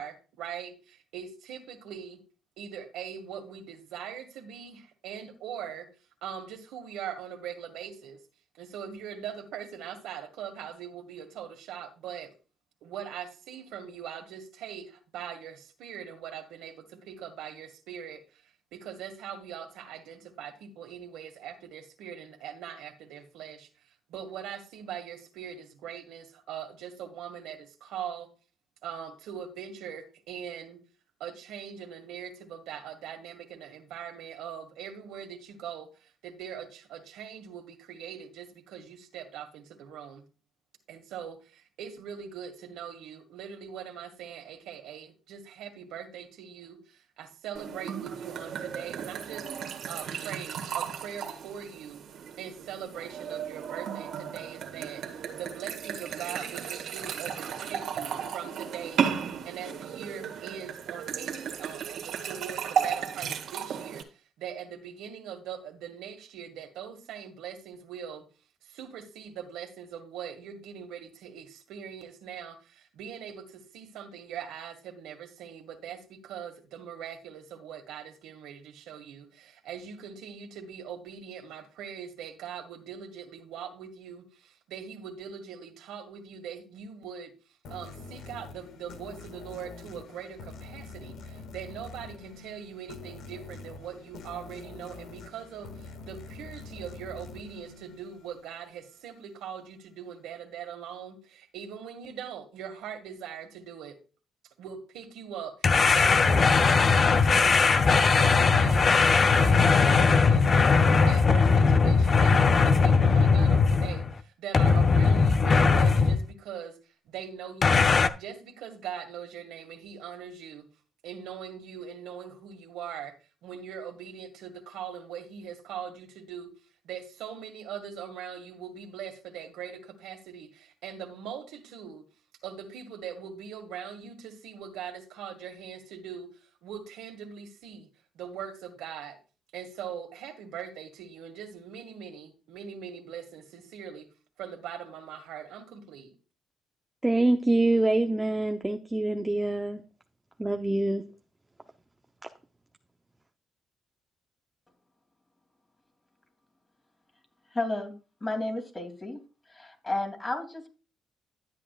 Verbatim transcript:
right, is typically either A, what we desire to be, and or um, just who we are on a regular basis. And so if you're another person outside of Clubhouse, it will be a total shock. But what I see from you, I'll just take by your spirit and what I've been able to pick up by your spirit, because that's how we ought to identify people anyway, is after their spirit and, and not after their flesh. But what I see by your spirit is greatness, uh, just a woman that is called um, to a venture in a change in a narrative of that, a dynamic in the environment of everywhere that you go, that there a, ch- a change will be created just because you stepped off into the room. And so it's really good to know you. Literally, what am I saying? A K A just happy birthday to you. I celebrate with you on today. And I just uh, pray a prayer for you in celebration of your birthday today, is that the blessings of God will just really overtake you from today. And as the year ends on a, on a, the better part of this year, that at the beginning of the, the next year, that those same blessings will supersede the blessings of what you're getting ready to experience now, being able to see something your eyes have never seen. But that's because the miraculous of what God is getting ready to show you. As you continue to be obedient, my prayer is that God would diligently walk with you, that he would diligently talk with you, that you would um, seek out the, the voice of the Lord to a greater capacity, that nobody can tell you anything different than what you already know. And because of the purity of your obedience to do what God has simply called you to do, and that and that alone, even when you don't, your heart desire to do it will pick you up. That are really just because they know you, just because God knows your name and he honors you in knowing you and knowing who you are when you're obedient to the call and what he has called you to do, that so many others around you will be blessed for that greater capacity. And the multitude of the people that will be around you to see what God has called your hands to do will tangibly see the works of God. And so happy birthday to you, and just many, many, many, many blessings, sincerely, from the bottom of my heart. I'm complete. Thank you. Amen. Thank you, India. Love you. Hello, my name is Stacy, and I was just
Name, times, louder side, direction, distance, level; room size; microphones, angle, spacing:
voice 1, 0.0-2.2 2.6-5.9 6.2-8.2 8.6-12.3 12.8-18.4 18.7-23.7 24.1-28.3 28.8-30.8 31.2-40.2 40.9-52.0 52.4-68.3 68.6-87.3 87.7-104.0 104.6-109.0 109.3-116.7 117.1-117.9 118.1-120.7 121.0-123.2 123.4-126.5 126.8-132.0 132.4-136.3 136.6-137.9 138.2-139.2 139.5-144.1 144.4-146.1, right 8 dB, 90° right, 2.0 m, -41 dB
sound 1, 47.5-64.0, right 7 dB, 70° right, 1.9 m, -35 dB
sound 2, 87.6-98.8, left 3 dB, 80° left, 1.9 m, -45 dB
sound 3, 105.6-114.1 114.5-116.3 117.6-118.1, left 4 dB, 40° left, 0.7 m, -20 dB
voice 2, 147.0-149.8 150.4-151.1, right 2 dB, 15° right, 0.8 m, -25 dB
voice 3, 157.5-157.9 158.2-159.2 159.5-160.7, left 2 dB, 25° left, 3.0 m, -32 dB
12.5 x 8.7 x 2.4 m
cardioid pair, 90°, 0 cm